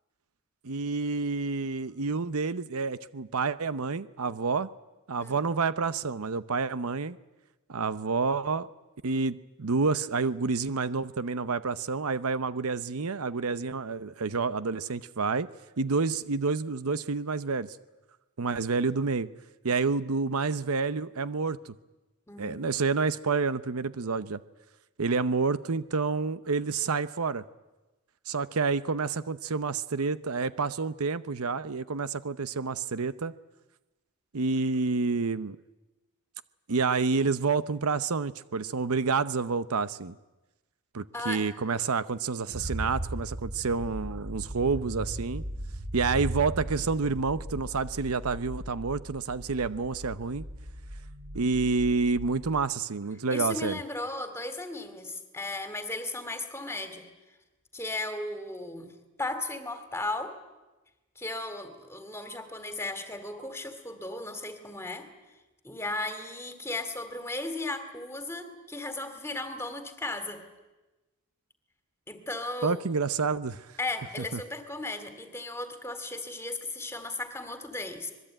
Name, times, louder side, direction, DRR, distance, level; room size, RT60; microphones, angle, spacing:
voice 1, 0.6-4.7 5.1-7.2 7.7-8.7 9.0-15.5 15.8-17.8 18.4-19.3 19.6-21.7 22.4-24.4 25.0-27.4 28.3-33.3 34.3-35.6 36.7-40.1 40.9-45.4 45.9-50.4 51.3-53.8 72.6-73.7 74.3-74.4, right 4 dB, 75° right, 15 dB, 0.8 m, -29 dB
voice 2, 22.3-22.8 41.1-41.4 53.3-57.1 57.7-58.9 59.2-60.3 61.2-65.1 65.6-70.4 72.1-72.8 73.8-78.1, left 2 dB, 10° left, 8 dB, 2.6 m, -36 dB
sound 1, 42.5-52.6, right 1 dB, 50° right, 2.3 m, -38 dB
26.0 x 21.0 x 9.0 m, 1.1 s
head